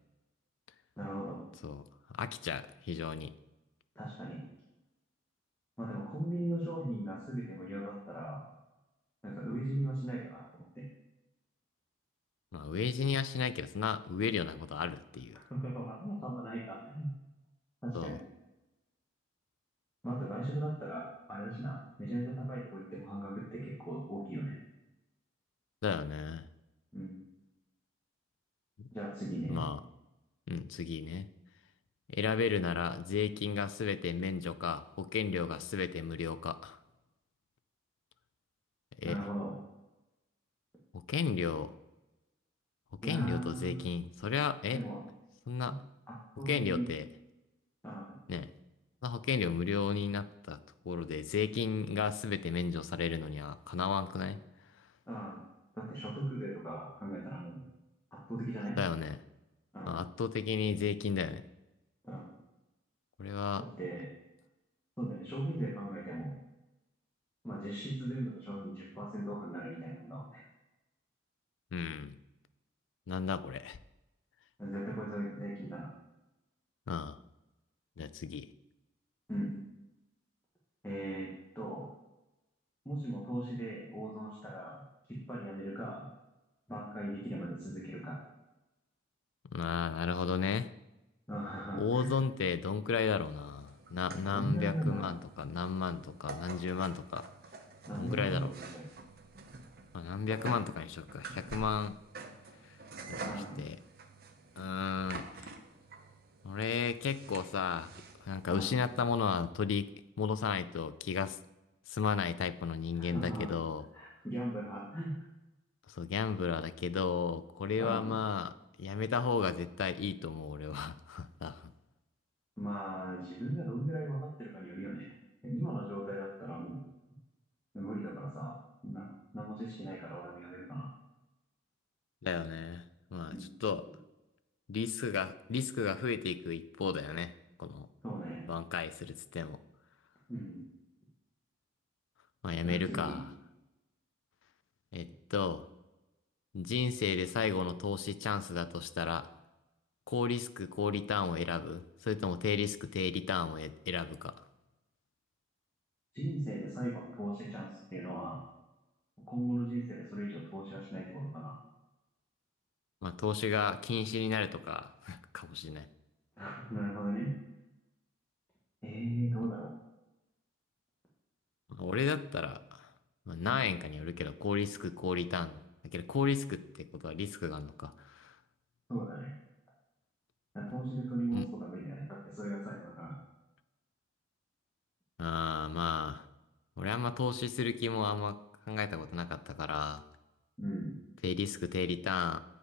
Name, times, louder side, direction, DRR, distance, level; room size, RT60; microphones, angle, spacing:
voice 1, 1.0-1.4 3.9-4.5 5.8-8.5 9.2-10.9 15.5-17.1 17.8-18.2 20.0-24.6 26.9-27.2 28.9-29.6 39.0-39.5 43.0-43.8 44.7-45.0 45.6-45.8 46.1-46.9 47.8-48.1 55.1-55.4 55.7-57.6 58.1-58.8 59.7-60.0 62.0-62.3 63.6-64.1 65.0-66.3 67.4-70.4 74.6-75.9 79.3-79.6 80.8-81.3 81.5-81.9 82.8-84.8 85.1-86.0 86.7-88.2 91.3-92.1 94.1-95.1 97.9-98.9 103.2-103.6 108.5-108.8 112.9-113.5 113.9-115.1 117.8-118.1 122.6-125.1 125.4-126.8 127.7-128.6 128.8-129.1 129.3-130.9 133.3-133.5 138.0-138.5 140.3-140.6 142.6-143.2 156.1-158.4 159.3-161.5 166.4-167.3 168.8-169.7 173.4-173.6 178.9-179.3 180.5-183.1 190.6-190.9, right 1 dB, 10° left, -5 dB, 1.4 m, -38 dB
voice 2, 1.6-3.3 12.5-15.4 17.9-18.2 25.8-26.4 28.8-28.9 29.5-29.8 30.5-31.3 32.1-36.8 39.0-39.2 41.1-41.7 43.0-44.8 45.5-45.7 46.5-47.0 48.3-48.5 49.0-50.6 50.8-54.4 58.8-59.2 59.9-61.4 63.2-63.6 71.7-72.2 73.1-73.8 76.9-77.2 78.0-78.5 89.5-90.7 91.8-97.2 98.0-98.5 99.9-101.9 103.1-103.2 103.6-103.8 104.6-105.5 106.4-107.9 108.2-109.9 110.2-111.4 111.9-113.8 115.9-118.5 118.8-121.7 132.2-132.8 133.1-133.8 134.7-137.3 137.6-137.9 138.5-139.6 142.4-143.2 144.9-145.6 146.5-149.3 150.1-154.3 163.0-165.9 171.7-172.9 173.3-178.3 181.3-181.4 185.2-186.2 186.8-188.4 188.7-190.0 191.2-192.4, left 6 dB, 80° left, 15 dB, 0.4 m, -34 dB
sound 1, 93.2-109.4, right 3 dB, 50° right, 0.8 m, -48 dB
8.1 x 5.1 x 5.0 m, 0.99 s
head